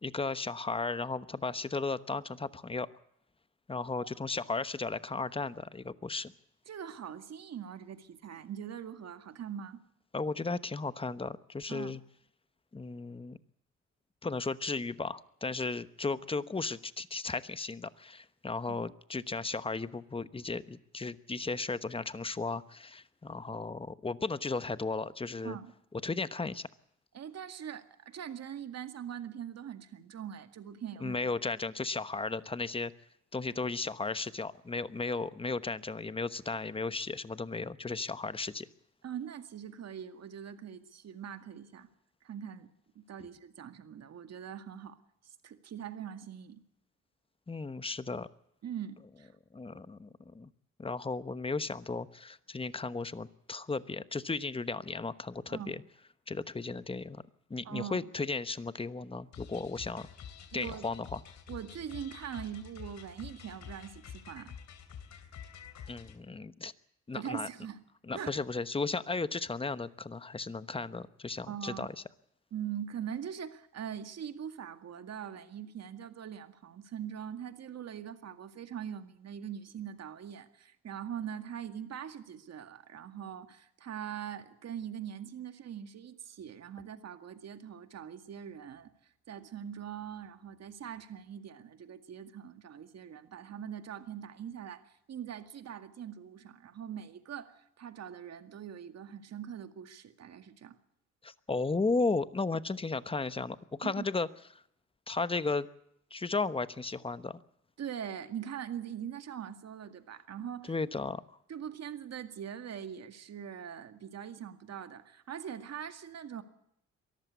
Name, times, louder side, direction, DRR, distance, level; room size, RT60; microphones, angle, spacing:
voice 1, 0.0-2.9 3.7-6.3 10.1-12.0 12.7-13.4 14.2-25.6 25.9-26.7 31.0-32.9 33.3-38.7 47.5-48.3 49.5-50.5 50.8-55.8 56.3-57.2 57.5-60.1 60.5-61.2 65.9-66.7 67.1-67.5 68.0-71.9 101.2-104.6 105.1-105.7 106.1-107.4 110.7-111.4, left 3 dB, 20° left, 14 dB, 1.1 m, -35 dB
voice 2, 6.7-9.8 11.7-12.0 18.7-18.8 25.4-25.7 27.1-31.2 39.0-41.9 42.2-42.7 43.0-45.0 45.2-46.6 48.6-49.3 55.5-55.7 57.7-58.1 60.5-60.9 61.5-64.6 67.1-67.8 68.1-68.4 71.5-71.9 72.5-88.9 89.3-100.8 103.8-104.0 107.8-110.7 111.5-116.4, right 9 dB, 55° right, 9 dB, 2.1 m, -42 dB
sound 1, 59.3-66.2, left 7 dB, 65° left, 3.1 m, -48 dB
23.5 x 14.0 x 8.2 m, 0.76 s
cardioid pair, 90°, 30 cm